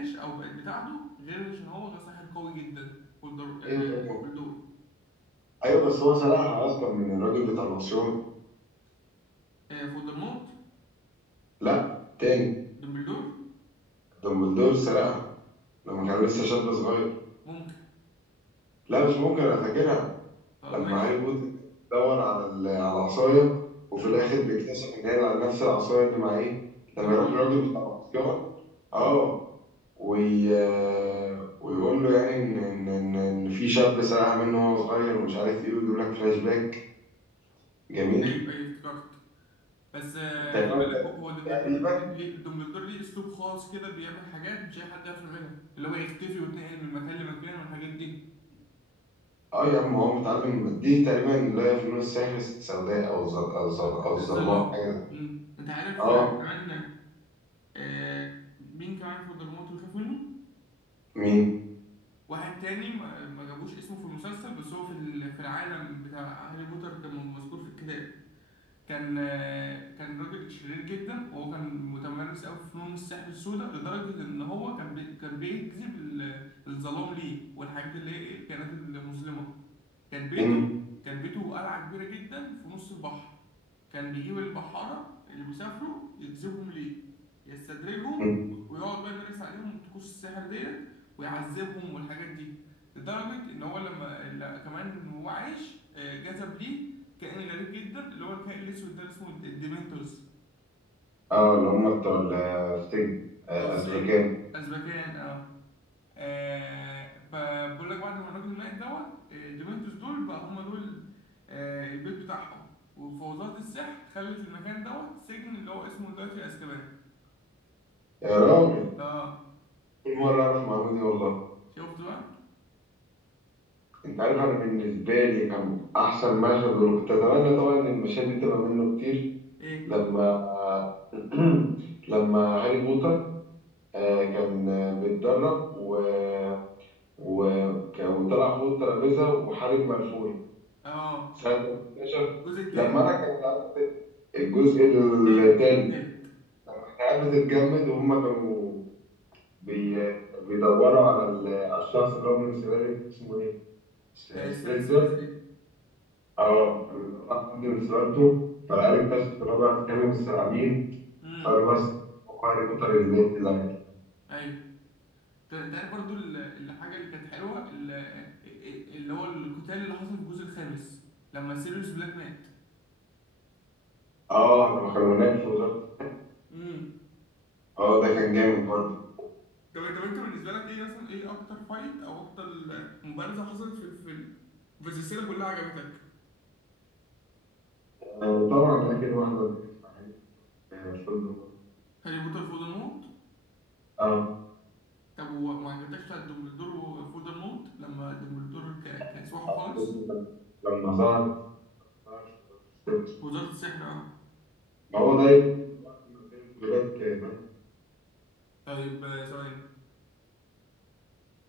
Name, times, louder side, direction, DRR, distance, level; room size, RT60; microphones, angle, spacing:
voice 1, 0.0-2.9 3.2-4.6 9.7-10.5 12.8-13.3 17.4-17.8 20.6-21.1 23.9-24.2 27.0-27.5 28.9-29.1 38.2-39.0 39.9-48.1 48.5-48.6 53.8-54.7 55.1-56.9 57.7-58.3 58.6-60.2 62.3-68.1 68.9-79.5 80.1-80.6 81.0-83.3 83.9-87.0 87.5-88.2 88.7-90.8 91.2-92.5 92.9-96.8 97.2-100.2 103.6-104.2 104.5-105.4 106.2-111.0 111.5-112.7 112.9-116.9 119.0-119.3 121.8-122.3 129.6-129.9 140.8-141.3 141.7-141.8 142.3-143.0 145.3-145.5 145.9-146.1 154.3-155.3 161.2-161.5 164.3-164.6 165.5-171.0 171.3-172.3 176.5-176.9 179.7-184.3 184.8-185.9 192.0-193.0 195.2-199.9 203.2-204.0 208.7-209.6, equal, 25° left, 1 dB, 0.7 m, -38 dB
voice 2, 3.6-4.1 5.6-8.1 11.6-11.8 12.2-12.5 14.2-15.2 15.8-17.1 18.9-20.0 20.7-21.3 21.9-23.5 23.9-26.5 27.0-28.4 28.9-29.3 30.0-36.6 37.9-38.3 40.5-40.9 41.4-42.0 49.5-54.9 56.0-56.2 61.1-61.5 80.4-80.6 101.3-103.1 103.5-104.2 118.2-118.9 120.0-121.3 124.2-129.2 129.8-130.8 131.3-131.6 132.1-133.3 133.9-136.6 137.2-140.3 141.4-142.3 142.7-143.8 144.3-145.8 146.7-148.8 149.6-152.9 153.2-153.5 154.3-155.0 156.4-158.3 158.7-160.8 161.4-161.8 162.4-163.7 174.3-175.7 176.0-176.1 177.8-178.9 188.0-189.6 190.0-190.1 190.7-191.4 194.0-194.2 199.5-199.6 200.1-200.2 200.6-201.3 202.1-202.2 202.9-203.0 204.9-205.9 206.3-207.3, left 1 dB, 10° right, -6 dB, 1.1 m, -24 dB
4.0 x 2.5 x 3.3 m, 0.73 s
head